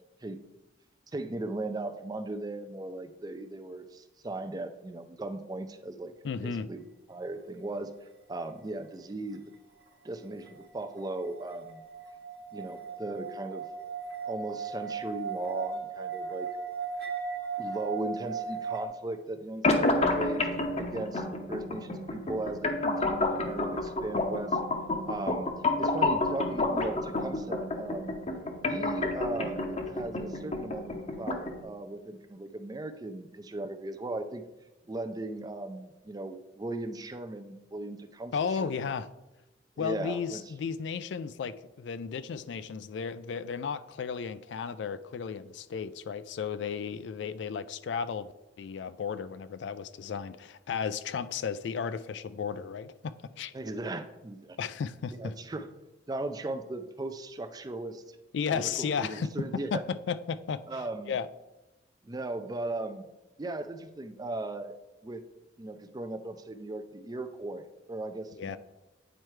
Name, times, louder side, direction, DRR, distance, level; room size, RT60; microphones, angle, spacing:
voice 1, 1.1-6.1 6.4-7.9 8.3-9.5 10.0-11.8 12.5-13.6 14.3-16.5 17.6-24.6 25.1-25.5 25.8-28.2 28.6-34.4 34.9-38.7 39.8-40.4 53.5-54.6 55.1-55.7 56.1-58.0 58.5-59.8 60.7-61.1 62.0-63.1 63.4-64.7 65.0-65.2 65.6-68.6, right 2 dB, 20° right, 9 dB, 0.4 m, -37 dB
voice 2, 6.2-6.7 38.3-39.1 39.8-53.5 54.6-55.3 58.3-61.3 68.3-68.6, left 6 dB, 85° left, 14 dB, 0.4 m, -34 dB
sound 1, 10.5-18.9, right 5 dB, 65° right, 1.1 m, -37 dB
Wet synth sequence, 19.6-31.6, left 2 dB, 40° left, 0.8 m, -30 dB
9.0 x 4.5 x 3.2 m, 1.0 s
head